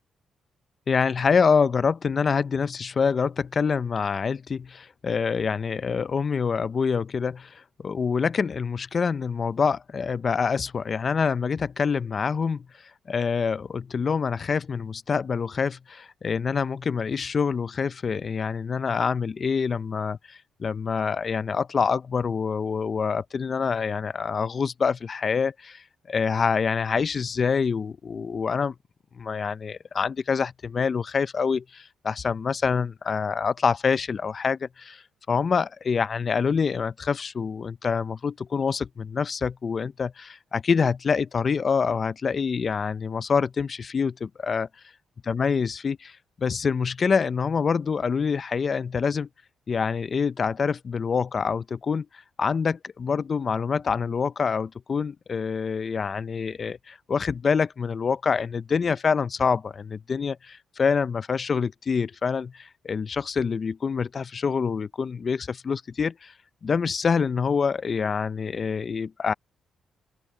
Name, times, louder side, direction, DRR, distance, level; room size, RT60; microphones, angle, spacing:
voice 1, 0.9-12.7 13.1-28.7 29.2-35.0 35.3-44.7 45.3-46.1 46.4-49.3 49.7-52.1 52.4-66.3 66.6-69.3, left 5 dB, 40° left, 0.5 m, -26 dB
open air
cardioid pair, 105°, 0 cm